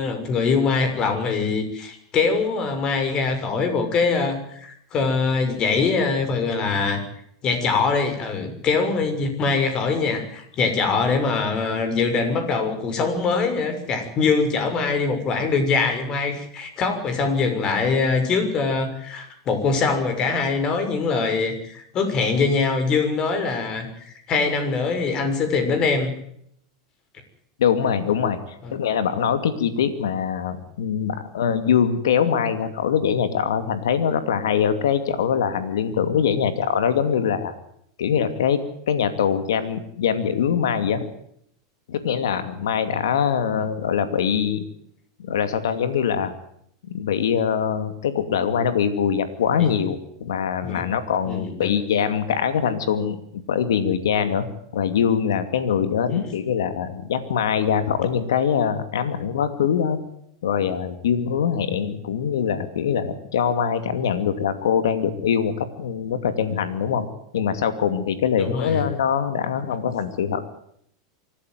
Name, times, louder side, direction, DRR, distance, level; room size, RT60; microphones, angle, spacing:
voice 1, 0.0-7.0 7.4-26.1 28.6-28.7 49.6-49.7 50.6-50.9 51.3-51.7 56.1-56.3 68.4-68.9, left 4 dB, 40° left, 8 dB, 6.4 m, -23 dB
voice 2, 27.6-37.5 38.0-41.1 41.9-44.6 45.2-46.3 46.9-54.5 54.7-60.0 60.4-67.1 67.3-70.4, left 7 dB, 80° left, 11 dB, 2.5 m, -23 dB
25.0 x 14.5 x 9.4 m, 0.70 s
hypercardioid pair, 105°, 2 cm